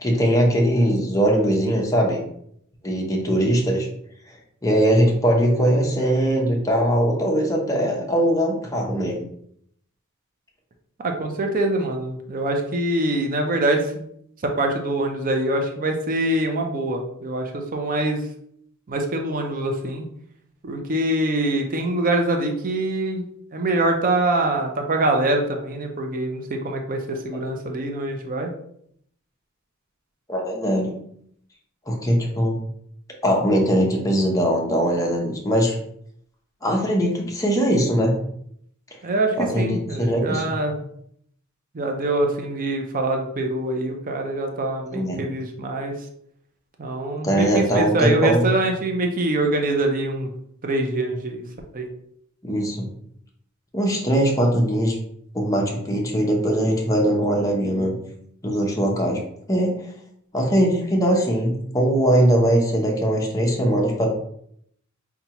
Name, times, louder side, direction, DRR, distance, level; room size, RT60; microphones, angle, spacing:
voice 1, 0.0-2.2 2.8-3.9 4.6-9.2 30.3-30.9 31.9-32.6 33.2-35.8 36.6-38.2 39.4-40.5 44.9-45.2 47.2-48.5 52.4-52.9 53.7-55.0 55.3-58.0 58.4-59.2 59.5-59.8 60.3-64.1, equal, 15° left, 0 dB, 0.8 m, -21 dB
voice 2, 11.0-14.0 14.4-18.2 18.9-20.0 20.6-23.2 23.5-28.5 39.0-40.8 41.7-46.0 46.8-50.3 50.6-51.4 51.7-51.9, right 2 dB, 40° right, 3 dB, 0.5 m, -24 dB
5.4 x 2.3 x 2.9 m, 0.69 s
head